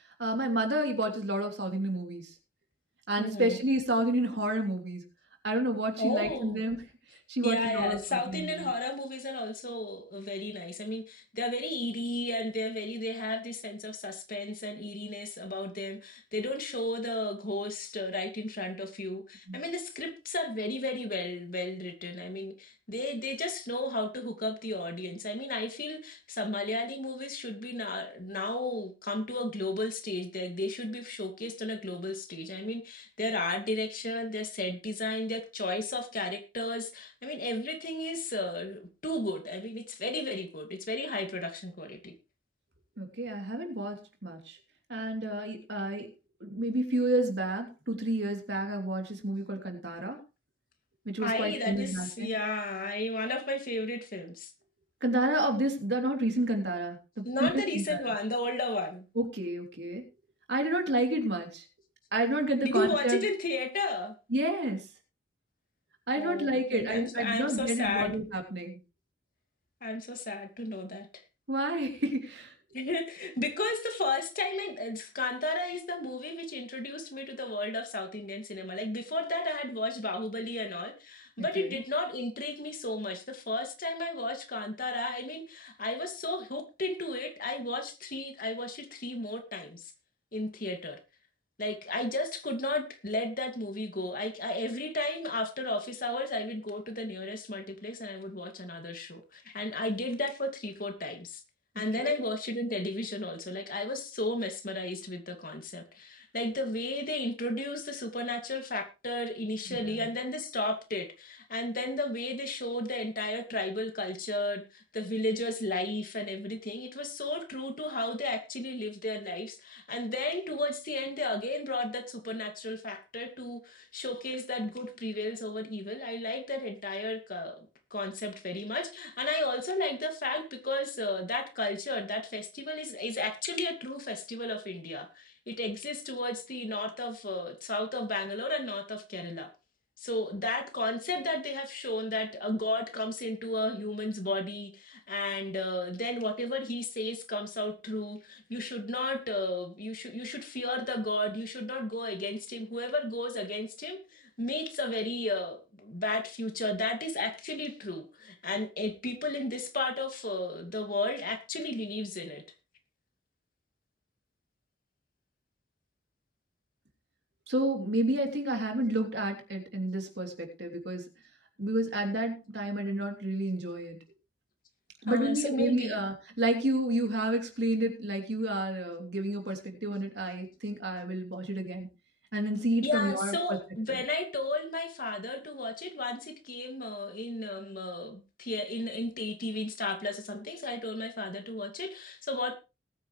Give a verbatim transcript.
Uh, my mother he watches a lot of South Indian movies, and Mhm. especially South Indian horror movies. I don't know what she likes in Oh. them. She watches a Yeah, lot yeah. of South South Indian Indian movies. horror movies are also uh, very nice. I mean, they're very eerie and they're very, they have this sense of suspense and eeriness about them. They don't show the ghost uh, right in front of you. I mean, the scripts are very, very well, well written. I mean, they they just know how to hook up the audience. I mean, I feel some Malayali movies should be now, now come to a global stage. They, they should be showcased on a global stage. I mean, their art direction, their set design, their choice of characters, I mean, everything is uh, too good. I mean, it's very, very good. It's very high production quality. Okay, I haven't watched much, and uh, I I- maybe a few years back, two three years back, I watched this movie called Kantara, which was quite I, that famous back is, then. yeah, I, one of my favorite films. Kantara of this, the not recent Kantara, the Not the previous recent Kantara. one, the older one. Okay, okay. I did not like it much. I did not get the Did you watch it concept. in theater? Yes, I did not Oh, like it. then I, I'm, I did I'm not so get it what sad. was happening. I'm so sad to know that. Why? Because the first time in uh, Kantara is the movie which introduced me to the world of South Indian cinema. Like before that, I had watched Bahubali and all, but it Okay. did not intrigue me so much. The first time I watched Kantara, I mean, I was so hooked into it. I watched three. I watched it three more times in theater. Like I just could not let that movie go. I, I every time after office hours, I would go to the nearest multiplex and I would watch another show. And I did that for three, four times. And then I Okay. watched it in television also. Like I was so mesmerized with the concept. Like the way they introduced the supernatural factor initially Yeah. and then they stopped it. And then the way they showed the entire tribal culture, the villagers' life and everything. It was so true to how they actually lived their lives. And then towards the end, they again brought that supernatural factor to showcase that good prevails over evil. I like that entire co- concept very much. And I also like the fact because uh, that culture, that festival is, is actually a true festival of India. It exists towards the north of, uh, south of Bangalore and north of Kerala. So that concept that they have shown that a god comes into a human's body and uh, then whatever he says comes out true. You should not uh, you should you should fear the god. You should not go against him. Whoever goes against him meets a very uh, bad future. That is actually true, and uh, people in this part of uh, the world actually believes in it. So maybe I think I haven't looked at it in this perspective because because at that time I did not really enjoy it. But Uh, maybe so maybe maybe. uh, like you you have explained it, like you are uh, giving your perspective on it. I think I will watch it again and then see it from Yeah, your so perspective. when I told my father to watch it, once it came uh, in um, uh, thea- in in T V in Star Plus or something, so I told my father to watch it. So what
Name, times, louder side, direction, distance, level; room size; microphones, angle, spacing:
voice 1, 0.2-2.3 3.1-5.0 5.4-6.8 7.3-8.7 19.5-19.6 43.0-44.6 44.9-46.1 46.4-50.2 51.0-52.4 55.0-58.0 59.1-60.0 60.5-61.6 62.1-63.2 64.3-64.9 66.1-68.8 71.5-72.5 81.6-81.8 102.0-102.1 109.7-110.0 167.5-171.0 171.6-174.0 175.0-181.9 182.3-183.6 183.9-184.0, right 1 dB, 70° right, 3.3 m, -30 dB
voice 2, 3.2-3.6 6.0-6.6 7.4-42.2 51.2-54.5 57.2-59.1 62.6-64.1 66.1-68.1 69.8-71.1 72.7-89.9 90.3-91.0 91.6-101.4 101.8-127.7 127.9-139.5 140.0-162.4 175.1-176.0 182.8-192.5, left 2 dB, 50° left, 2.5 m, -34 dB
20.0 x 9.4 x 3.3 m
head